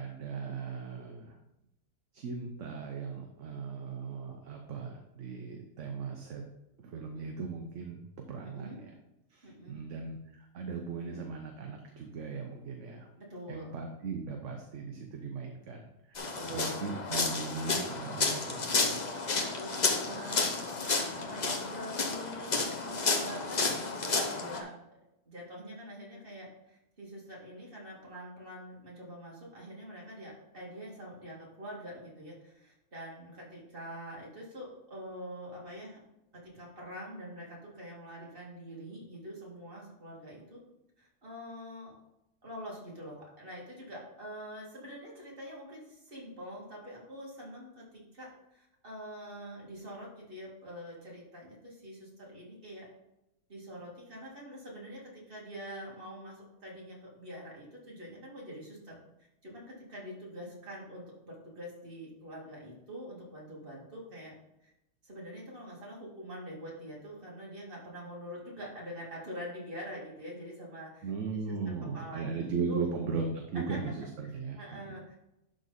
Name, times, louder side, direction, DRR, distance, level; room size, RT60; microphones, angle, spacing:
voice 1, 0.0-1.4 2.1-6.4 6.8-8.9 9.3-13.1 13.5-19.1 71.0-74.8, right 5 dB, 65° right, 2 dB, 1.1 m, -38 dB
voice 2, 8.4-8.8 9.4-9.8 13.2-13.8 16.3-16.8 19.4-20.4 20.7-24.7 25.3-36.0 36.3-40.6 41.0-41.9 42.4-52.9 53.5-59.0 59.4-64.3 64.6-64.7 65.0-72.9 73.5-73.8 74.6-75.2, equal, 40° right, -4 dB, 2.5 m, -45 dB
sound 1, 16.2-24.6, left 3 dB, 35° left, 0.8 m, -31 dB
11.5 x 3.9 x 4.0 m, 0.90 s
omnidirectional pair, 1.4 m